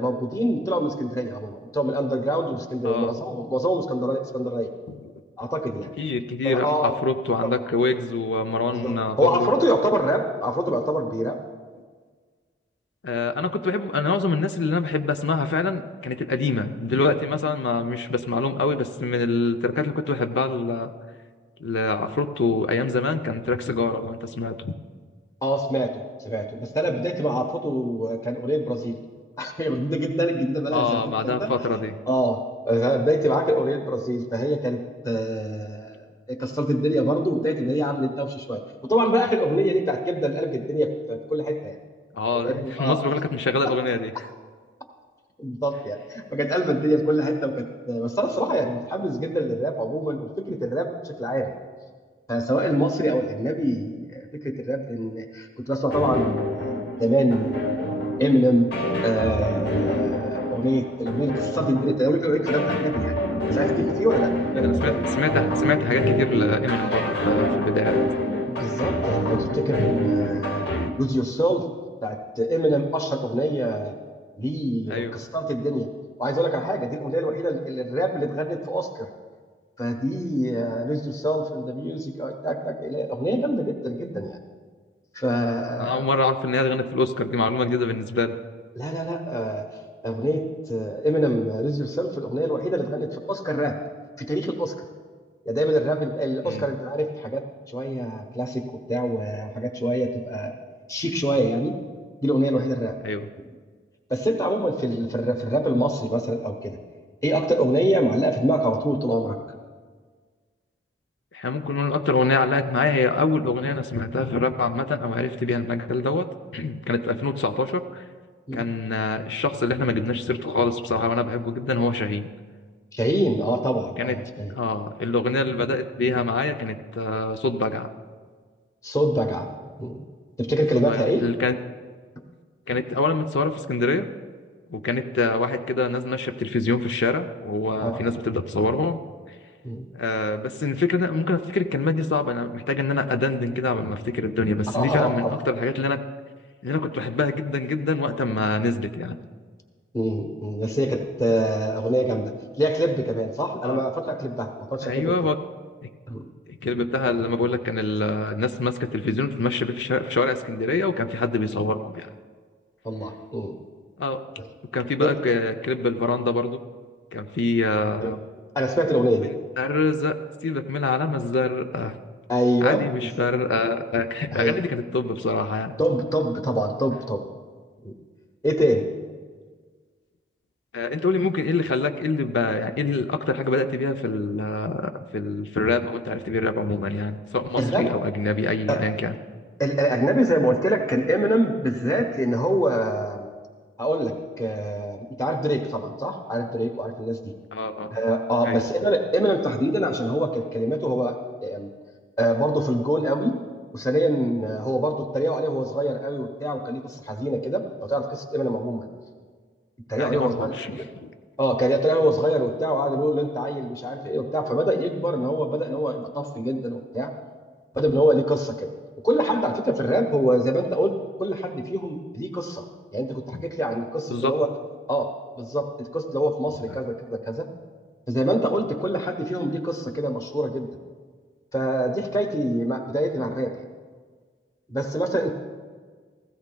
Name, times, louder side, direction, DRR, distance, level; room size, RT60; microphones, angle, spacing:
voice 1, 0.0-4.7 5.4-5.9 6.4-7.0 7.4-7.5 8.7-11.4 25.4-29.0 29.4-31.5 32.1-32.4 32.6-36.0 36.3-41.7 42.4-43.0 43.6-43.7 45.4-51.5 52.3-57.8 58.2-58.7 59.0-63.1 63.5-65.1 68.5-70.7 71.0-71.7 72.0-73.9 74.4-75.9 76.2-79.1 79.8-84.4 85.1-86.1 88.8-89.7 90.0-93.8 94.2-94.7 95.5-100.5 100.9-101.8 102.2-103.0 104.1-106.8 107.2-109.4 118.5-118.6 122.9-124.5 128.8-129.5 129.8-130.0 130.4-131.3 137.8-138.1 139.6-139.9 144.7-145.4 149.9-152.3 152.6-155.1 156.1-156.3 162.8-163.5 164.4-164.5 165.0-165.2 168.0-168.1 168.5-169.3 172.3-172.9 174.3-174.6 175.8-177.2 177.8-177.9 178.4-178.9 187.6-187.9 188.7-188.8 189.6-193.3 193.8-197.3 197.9-201.7 202.2-203.4 203.7-208.9 209.9-210.9 211.4-217.1 217.7-218.7 219.0-222.6 222.9-224.5 224.9-227.5 228.1-230.7 231.5-233.6 234.7-235.3, equal, 20° left, 4 dB, 0.9 m, -25 dB
voice 2, 2.8-3.1 4.9-5.1 6.0-9.5 13.0-20.9 21.6-24.7 30.7-31.9 42.1-44.3 64.6-68.0 74.9-75.1 85.8-88.3 96.4-96.7 103.0-103.3 111.3-116.3 116.5-118.0 118.5-122.3 124.0-124.2 124.5-127.9 130.7-131.6 132.7-134.1 134.7-139.0 139.9-146.0 146.6-149.2 153.6-153.8 154.8-155.4 155.8-155.9 156.5-162.1 164.0-164.2 164.7-166.6 167.1-168.2 169.2-170.1 170.4-172.0 172.6-175.7 180.7-189.1 197.5-197.9 198.4-198.6 210.0-211.1 224.1-224.3, left 3 dB, 85° left, 8 dB, 0.5 m, -25 dB
sound 1, 55.9-70.9, equal, 65° left, 0.9 m, -26 dB
16.5 x 15.5 x 2.3 m, 1.5 s
head